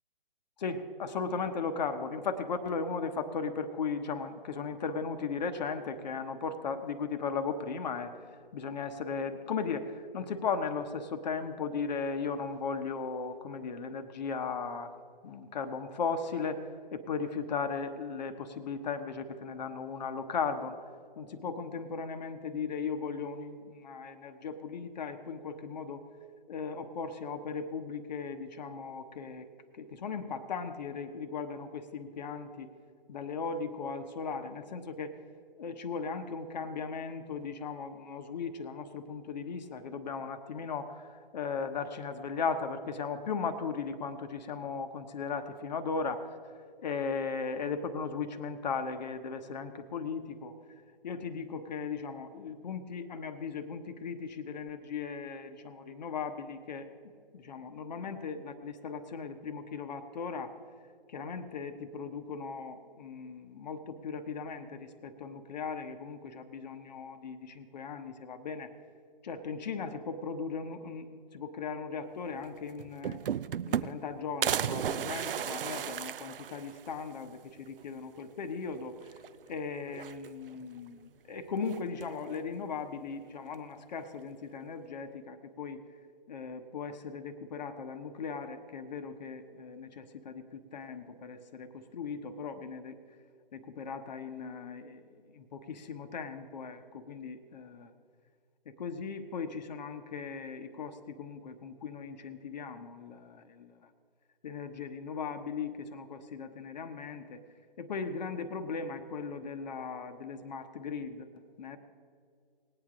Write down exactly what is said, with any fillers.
Sì, assolutamente low carbon. Infatti quello è uno dei fattori per cui, diciamo, che sono intervenuti di recente, che hanno portato, di cui ti parlavo prima, e bisogna essere, come dire, non si può nello stesso tempo dire io non voglio, come dire, l'energia mh, carbon fossile e poi rifiutare le possibilità invece che te ne danno una low carbon. Non si può contemporaneamente dire io voglio un- una energia pulita e poi in qualche modo eh, opporsi a opere pubbliche, diciamo, che, che- che sono impattanti e ri- riguardano questi impianti dall'eolico al solare, nel senso che eh, ci vuole anche un cambiamento, diciamo, uno switch dal nostro punto di vista, che dobbiamo un attimino eh, darci una svegliata perché siamo più maturi di quanto ci siamo considerati fino ad ora e- ed è proprio uno switch mentale che deve essere anche politico. Io ti dico che, diciamo, i punti, a mio avviso, i punti critici delle energie, diciamo, rinnovabili, che, diciamo, normalmente la- l'installazione del primo kilowattora chiaramente ti producono mh, molto più rapidamente rispetto al nucleare, che comunque ha bisogno di, di cinque anni, se va bene. Certo, in Cina si può produrre un- un- si può creare un reattore anche in, in trenta giorni, probabilmente, ma noi abbiamo quantità di standard che ci richiedono quel periodo. E, e comunque, diciamo, le rinnovabili, diciamo, hanno una scarsa densità energetica che poi eh, può essere recuperata dal nucleare, che è vero che eh, necessita di più tempo per essere costruito, però viene re- recuperata in, eh, in pochissimo tempo, ecco, quindi eh, è così. Poi ci sono anche i costi comunque con cui noi incentiviamo il- il- le energie rinnovabili, che sono costi da tenere a mente. E poi il grande problema è quello della- delle smart grid, net-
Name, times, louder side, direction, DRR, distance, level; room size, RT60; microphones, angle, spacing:
voice 1, 0.6-8.1 8.5-14.9 15.2-16.6 16.9-20.8 21.2-26.0 26.5-29.4 29.8-32.7 33.1-35.2 35.6-41.1 41.3-46.3 46.8-50.5 51.0-56.9 57.3-60.5 61.1-68.7 69.2-73.2 73.7-79.0 79.5-85.8 86.3-93.0 93.5-95.0 95.3-97.9 98.7-103.7 104.4-107.4 107.8-111.3 111.6-111.8, left 5 dB, 45° left, 8 dB, 0.9 m, -37 dB
sound 1, 72.4-72.5 72.8-74.1 74.4-77.0 77.4-77.5 77.8-77.9 79.0-79.5 79.9-80.6 81.7-82.2, right 9 dB, 65° right, 0.5 m, -34 dB
19.5 x 8.7 x 3.6 m, 2.3 s
figure-of-eight pair, 135°, 30 cm